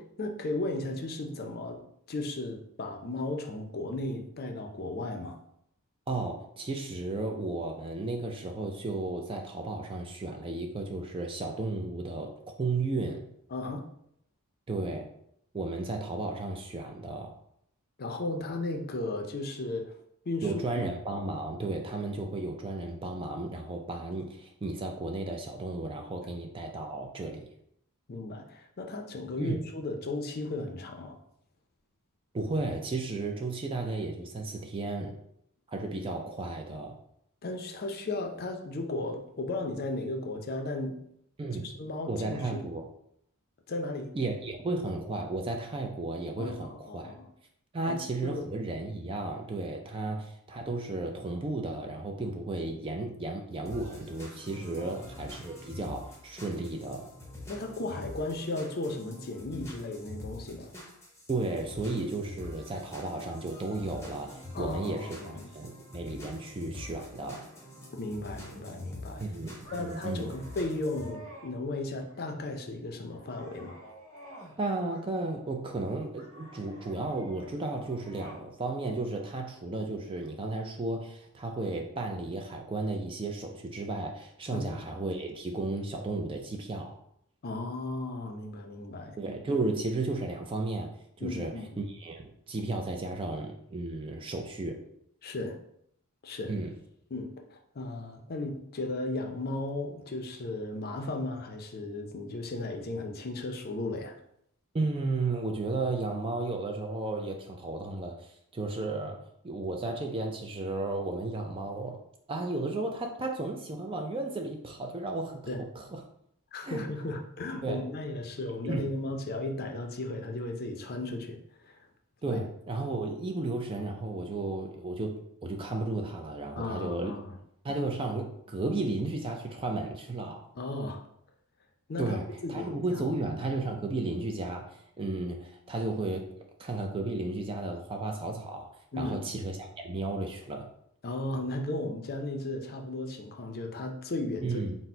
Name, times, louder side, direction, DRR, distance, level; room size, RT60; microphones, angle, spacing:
voice 1, 0.0-5.4 13.5-13.8 18.0-19.9 20.3-20.5 28.1-31.2 37.4-41.0 41.6-42.7 43.7-44.1 46.4-47.3 47.8-48.5 50.0-50.1 54.8-55.0 57.5-60.7 64.5-65.5 67.9-69.2 69.7-73.8 84.5-84.8 87.4-89.2 91.2-91.7 95.2-95.6 96.2-96.5 97.1-104.2 115.5-115.6 116.5-121.4 121.6-121.7 122.3-122.4 126.6-127.4 130.6-131.0 131.9-133.1 138.9-139.2 141.0-144.6, left 2 dB, 45° left, 4 dB, 0.5 m, -35 dB
voice 2, 6.1-13.2 14.7-15.1 15.5-17.3 20.4-27.5 29.4-29.6 32.3-35.2 35.7-37.0 41.4-41.8 42.1-42.9 44.1-47.2 47.7-57.1 61.3-67.5 69.2-70.3 74.6-87.0 89.2-94.8 96.5-96.7 104.7-112.0 112.3-115.5 115.7-116.0 116.6-116.9 117.6-117.8 118.6-118.9 122.2-127.2 127.6-130.4 132.0-136.3 136.6-138.7 139.0-140.7 144.4-144.8, right 2 dB, 25° right, 3 dB, 0.3 m, -34 dB
sound 1, 53.6-71.1, left 1 dB, 10° left, 0.7 m, -46 dB
sound 2, 69.6-71.5 72.1-72.6 73.0-74.6 74.9-75.6 76.1-78.5, right 1 dB, 75° right, 1.5 m, -50 dB
4.1 x 2.1 x 4.4 m, 0.72 s
head